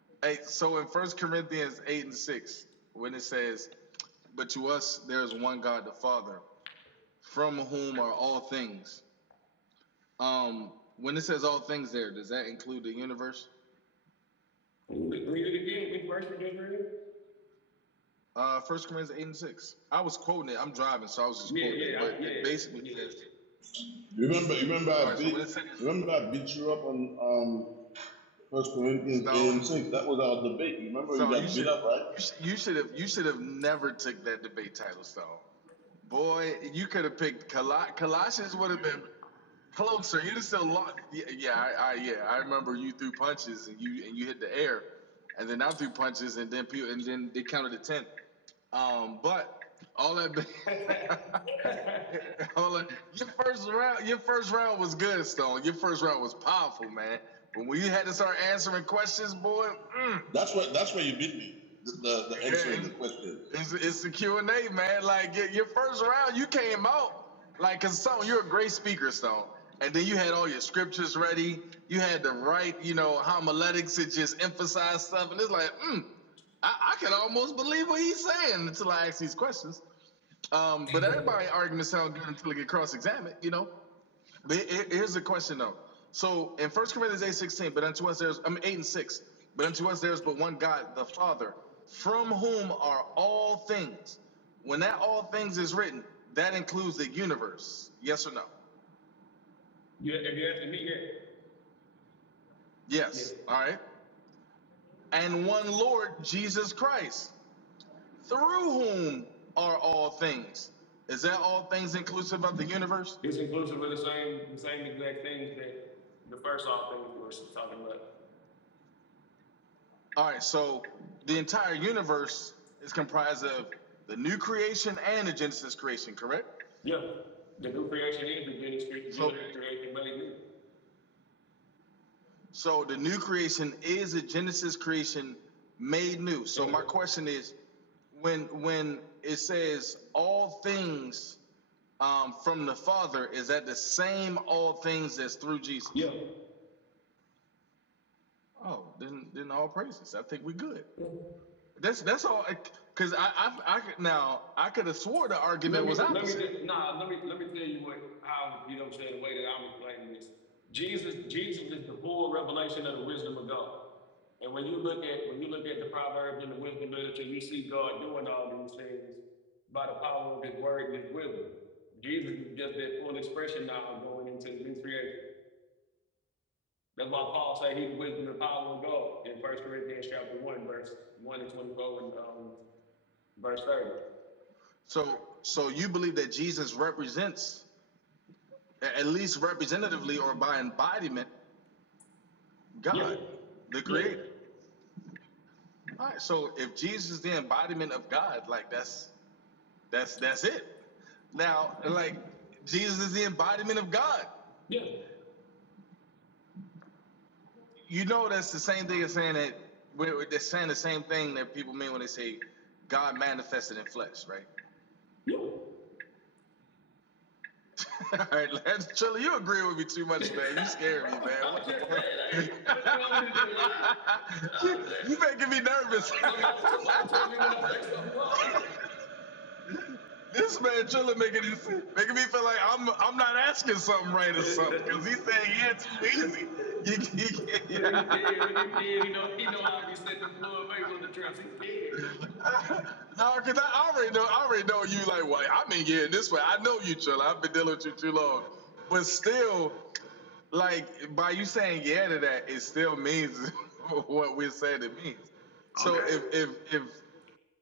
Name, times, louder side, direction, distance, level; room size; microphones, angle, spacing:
voice 1, 0.2-2.6 2.9-3.7 4.3-6.4 7.2-9.0 10.2-10.7 11.0-13.5 18.4-22.2 22.4-23.1 25.0-25.6 29.3-29.7 31.2-31.7 32.2-35.4 36.0-39.1 39.7-44.8 45.3-48.0 48.7-49.5 49.9-50.7 52.1-57.2 57.5-60.3 61.9-62.0 62.3-62.9 63.5-69.5 69.8-76.0 76.6-79.8 80.5-83.7 84.4-85.8 86.1-89.2 89.5-91.5 91.9-94.2 94.6-98.5 102.9-103.8 105.0-109.3 109.5-110.7 111.1-113.2 120.1-122.5 122.8-123.7 124.1-126.4 129.1-129.5 132.5-135.4 135.8-137.5 138.1-141.3 142.0-145.9 148.6-150.8 151.8-152.6 153.0-156.1 184.9-187.6 188.8-191.3 192.7-193.1 193.7-194.2 195.0-195.2 195.9-199.1 199.9-200.6 201.1-204.3 206.5-206.7 207.9-209.6 209.9-212.4 212.9-214.4 217.8-230.0 230.3-236.5 236.9-239.1 239.4-239.7 240.2-240.5 240.8-241.4 241.9-257.0, right 5 dB, 60° right, 0.7 m, -30 dB
voice 2, 14.9-16.8 21.4-22.6 22.8-23.1 50.7-51.1 51.5-52.0 80.9-81.2 100.0-101.1 103.1-103.3 104.8-105.0 113.2-115.8 116.3-118.0 126.8-127.1 127.6-130.3 136.6-136.7 145.9-146.2 151.0-151.1 155.7-160.2 160.7-163.8 164.4-169.1 169.7-171.5 171.9-175.1 177.0-182.5 183.4-183.9 192.9-193.1 193.9-194.0 202.6-202.7 204.7-204.9 207.6-207.7 215.3-215.5 217.8-218.0 220.2-222.4 222.7-223.9 224.4-225.0 226.2-228.5 234.4-235.0 236.0-236.8 237.7-242.3 248.8-249.0 255.3-255.4 255.7-256.2, left 2 dB, 70° left, 3.5 m, -35 dB
voice 3, 23.7-25.4 25.8-27.7 27.9-28.1 28.5-32.1 60.3-61.5 61.8-63.4, right 2 dB, 35° right, 1.6 m, -31 dB
23.5 x 16.0 x 8.3 m
head